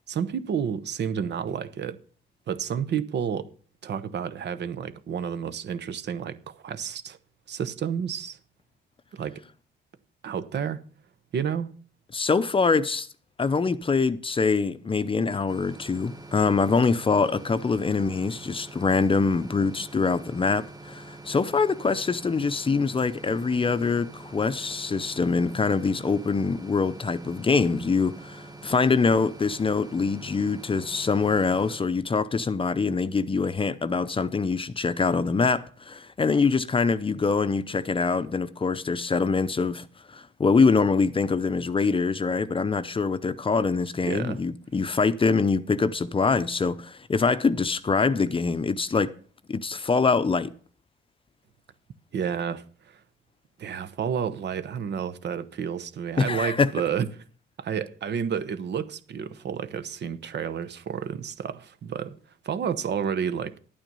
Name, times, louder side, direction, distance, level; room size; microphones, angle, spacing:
voice 1, 0.1-2.0 2.5-3.5 3.8-7.2 7.5-8.4 9.1-9.4 10.2-10.8 11.3-11.8 44.1-44.4 52.1-53.0 53.6-57.1 57.6-62.2 62.4-63.6, right 7 dB, 60° right, 1.0 m, -30 dB
voice 2, 12.1-13.1 13.4-49.1 49.5-50.5 56.2-56.7, left 4 dB, 25° left, 0.7 m, -24 dB
sound 1, 15.5-31.8, right 2 dB, 20° right, 1.4 m, -45 dB
11.5 x 9.0 x 5.4 m
cardioid pair, 90°, 20 cm